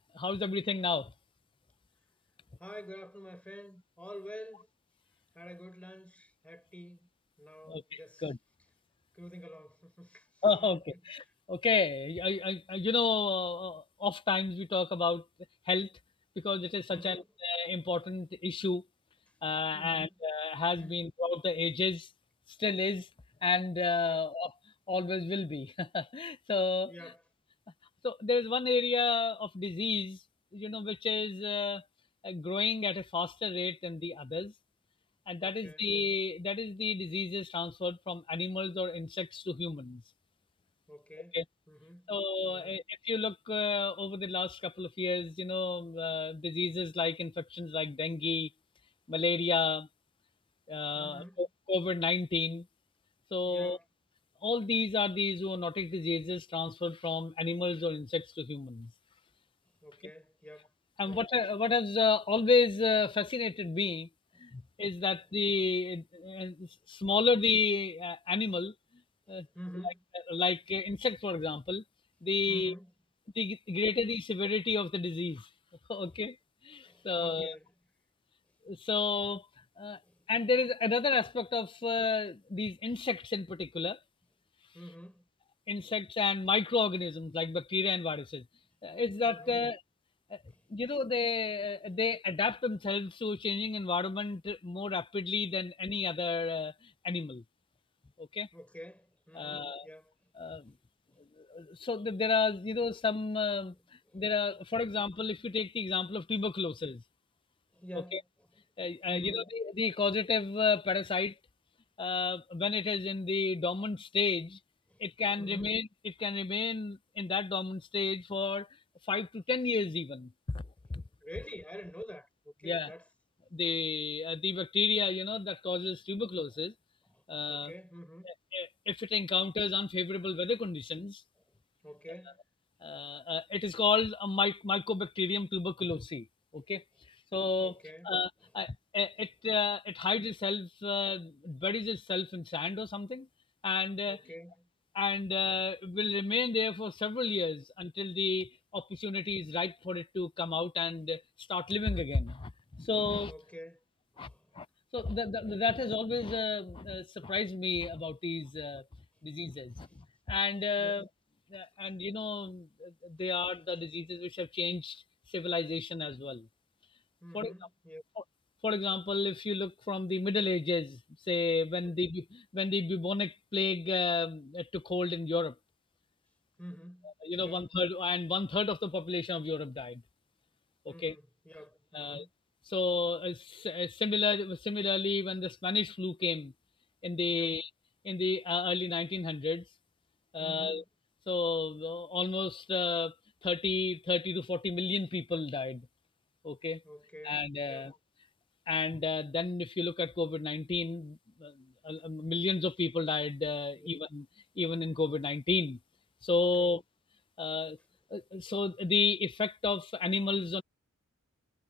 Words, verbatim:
How's everything now? Hi, good afternoon, my friend. All well? Had a good lunch, had tea. Now Okay, just good. cruising along. Okay, okay. I, I, I- you know, uh, oft times we talk about health because it is such an hmm uh, important issue, uh, and hmm uh, has been throughout the ages, still is, and Yep. uh, always will be. so, Yep. so there's one area of disease, you know, which is uh, uh, growing at a faster rate than the others, and that is Okay. the that is the diseases transferred from animals or insects to humans. Okay. Okay. hmm So hmm i- if you look uh, over the last couple of years, you know, uh, diseases like infections like dengue, malaria, uh, hmm COVID nineteen. So Yep. all these are the zoonotic diseases transferred from animals or insects to humans. Okay. Okay. Yep. And what Yep. uh, what has uh, always uh, fascinated me is that the uh, smaller the uh, animal, uh, like hmm like uh, insect, for example, the hmm the greater the severity of the disease. Okay, so Okay. so uh, and there is another aspect of uh, these insects in particular, hmm insects and microorganisms like bacteria and viruses, uh, is that hmm uh, uh, you know they uh, they adapt themselves to changing environment more rapidly than any other uh, animal. Okay. Okay. hmm uh, Yep. uh, so th- there are, you know, some um, there are, for example, if you take the example of tuberculosis. Okay. Yep. Uh, uh, you know, hmm the, the causative uh, parasite, uh, when it is in the dormant stage, it can hmm remain it can remain in that dormant stage for five to ten years even. Really? I didn't know that. Okay. Yeah, That's the uh, the bacteria, you know, that causes tuberculosis, uh, okay. hmm if it encounters unfavorable weather conditions, Okay. uh, uh, it is called a my- Mycobacterium tuberculosis. Okay, so Okay. uh, I, it uh, it hides itself, uh, buries itself in sand or something, and uh, Okay. and uh, will remain there for several years until the opportunity is right for it to come out and start living again. So Okay. so that, that, that has always uh, uh, surprised me about these uh, diseases, and uh, Yep. and you know, they are the diseases which have changed civilization as well. For hmm example, Yep. for, for example, if you look from the Middle Ages, say when the when the bubonic plague um, took hold in Europe, hmm you know, one Yep. third and one third of the population of Europe died. Okay. hmm Yep. Uh, hmm so uh, s- uh, similar, similarly, when the Spanish flu came in the Yep. in the uh, early nineteen hundreds, uh, hmm so uh, almost uh, thirty thirty to forty million people died. Okay, Okay. and uh, Yep. and uh, then if you look at COVID nineteen, uh, uh, millions of people died, uh, even even in COVID nineteen. So. True. Uh, so the effect of animals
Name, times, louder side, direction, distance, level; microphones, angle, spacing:
voice 1, 0.1-1.1 7.7-8.4 10.4-15.2 15.7-15.9 16.4-18.8 19.4-22.1 22.6-23.1 23.4-24.5 24.9-26.9 28.0-30.2 30.5-31.8 32.2-34.5 35.3-40.0 41.3-41.4 42.1-48.5 49.1-49.9 50.7-52.7 53.3-53.8 54.4-58.9 61.0-64.1 64.4-68.7 69.3-69.5 69.8-69.9 70.3-71.8 72.2-72.7 73.4-75.5 75.9-76.4 76.6-77.5 78.6-79.5 79.8-80.0 80.3-84.0 85.7-88.5 88.8-89.8 90.3-90.4 90.7-97.4 98.2-98.5 99.4-99.9 100.4-100.7 101.4-103.7 104.1-107.0 108.1-108.2 108.8-111.3 112.0-114.6 115.0-118.7 119.1-120.6 120.9-121.0 122.6-122.9 123.5-126.7 127.3-127.7 128.2-131.2 132.8-136.3 136.5-136.8 137.3-137.8 138.0-143.3 143.6-144.2 145.0-151.2 151.5-152.5 152.8-153.3 154.2-154.3 154.5-154.7 154.9-158.8 159.2-159.9 160.3-161.1 161.5-165.0 165.3-166.5 167.3-167.5 168.6-171.0 171.3-175.5 177.2-180.0 180.9-181.2 181.9-182.3 182.7-186.5 187.0-187.7 188.0-189.6 190.3-190.8 191.3-193.1 193.4-195.9 196.4-196.8 197.2-197.9 198.7-204.3 204.6-205.8 206.2-206.8 207.4-207.8 208.1-210.6, left 4 dB, 25° left, 0.4 m, -32 dB
voice 2, 2.6-4.7 5.3-7.1 7.4-8.3 9.1-10.7 16.9-17.3 19.7-20.1 20.8-21.0 24.0-24.2 26.9-27.2 35.4-35.8 40.9-41.4 41.7-42.1 42.4-42.8 50.9-51.4 53.4-53.8 59.6-60.7 61.0-61.2 64.3-64.4 65.1-65.2 66.6-66.8 69.3-70.0 72.5-72.9 76.0-76.2 76.8-77.7 80.0-80.3 84.7-85.2 89.3-89.7 90.5-90.7 91.9-92.0 98.5-100.3 100.6-100.8 101.1-101.3 104.1-104.2 104.9-105.0 107.7-108.5 109.0-109.5 114.9-115.0 115.4-115.7 121.2-123.0 127.0-128.3 131.5-131.6 131.8-132.4 137.6-138.1 144.1-144.7 153.3-153.8 154.1-154.6 155.0-155.2 159.8-160.0 160.8-161.0 163.2-163.4 167.2-168.0 171.8-171.9 176.6-177.1 177.4-177.6 180.9-182.3 187.3-187.5 190.4-190.8 196.8-197.9 203.7-203.9 206.5-206.8, equal, 5° left, 4.9 m, -49 dB
head